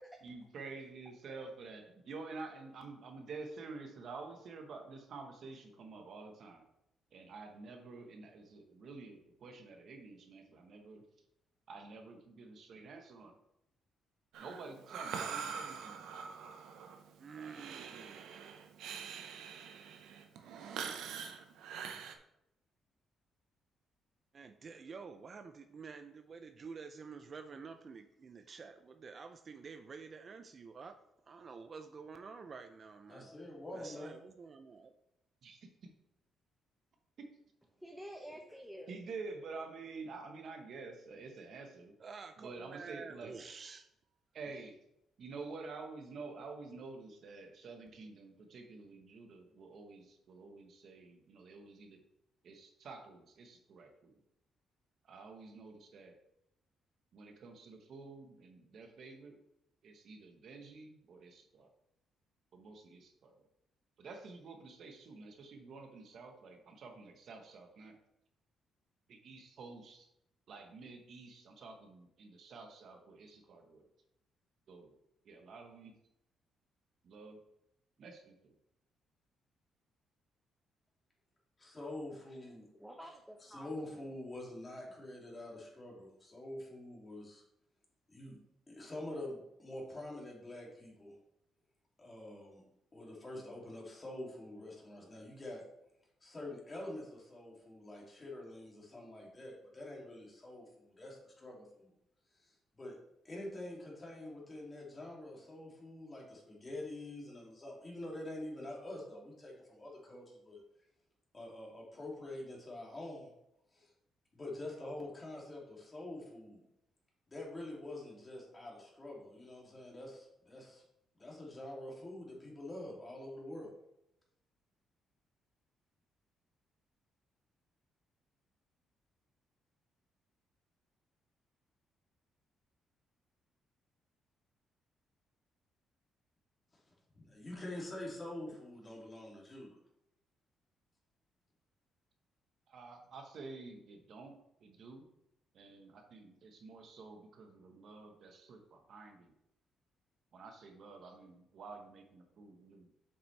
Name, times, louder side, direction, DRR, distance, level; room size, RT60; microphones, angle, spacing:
voice 1, 0.2-6.6 7.1-11.0 11.7-13.3 14.4-16.3 17.3-17.9 35.4-35.7 37.2-37.3 38.9-41.9 42.4-43.3 44.3-44.8 45.2-52.0 52.4-54.2 55.0-56.1 57.1-59.4 59.8-61.7 62.5-63.5 64.0-67.9 69.1-70.1 70.5-73.9 74.7-74.9 75.2-75.9 77.0-77.4 78.0-78.5 142.7-145.1 145.5-149.3 150.3-152.9, right 4 dB, 60° right, 4 dB, 1.2 m, -49 dB
Breathing, 14.3-22.2, right 6 dB, 85° right, 0.7 m, -44 dB
voice 2, 17.2-18.2 24.3-31.0 31.3-33.3 33.7-34.9 42.0-43.9, right 5 dB, 45° right, 8 dB, 0.5 m, -49 dB
voice 3, 33.1-34.2 81.6-82.7 83.5-87.4 88.1-88.4 88.7-91.1 92.0-92.6 92.9-95.6 96.2-101.9 102.8-103.0 103.2-110.6 111.3-113.3 113.7-113.9 114.3-116.6 117.3-120.8 121.2-123.7 137.1-139.8, left 1 dB, 25° left, -3 dB, 2.7 m, -46 dB
voice 4, 37.8-38.9 82.8-83.7 84.0-84.2, equal, ahead, 1 dB, 0.9 m, -49 dB
7.3 x 5.9 x 3.3 m, 0.82 s
cardioid pair, 90°, 0 cm